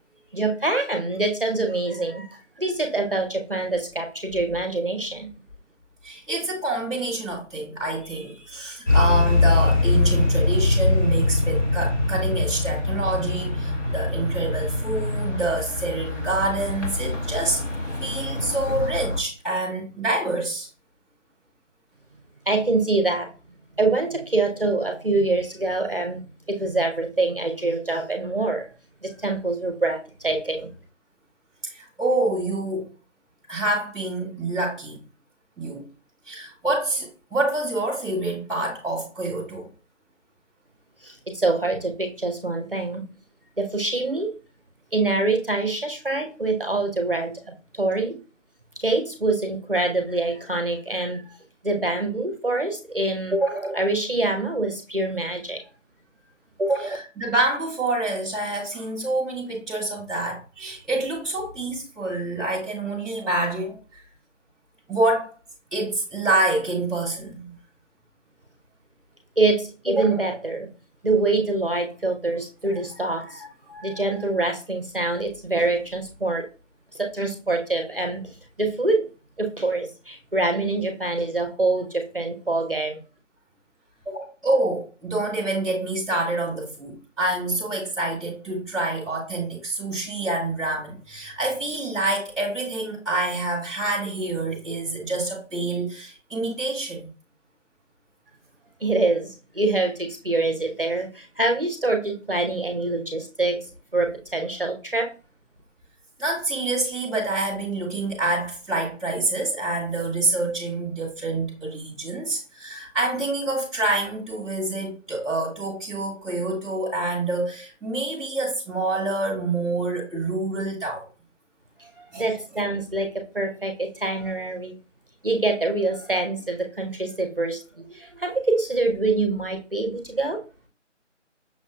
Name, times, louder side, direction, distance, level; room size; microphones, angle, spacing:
voice 1, 0.3-5.3 22.5-23.3 23.8-26.2 26.5-28.7 29.0-30.7 41.0-43.0 43.6-44.3 44.9-48.2 48.8-51.4 51.6-55.6 56.6-57.0 69.4-70.7 71.0-76.5 76.9-79.1 79.4-83.0 98.8-103.7 103.9-105.1 121.8-124.7 125.2-130.4, right 2 dB, 50° right, 0.5 m, -25 dB
voice 2, 6.0-17.6 18.0-20.7 31.6-32.9 33.5-35.0 35.6-35.9 36.3-39.7 56.9-64.0 64.9-65.3 65.7-67.5 84.1-97.1 106.2-121.0 122.1-122.2, right 2 dB, ahead, 0.6 m, -27 dB
sound 1, 8.9-19.2, left 2 dB, 90° left, 2.1 m, -23 dB
5.9 x 2.2 x 2.4 m
figure-of-eight pair, 175°, 37 cm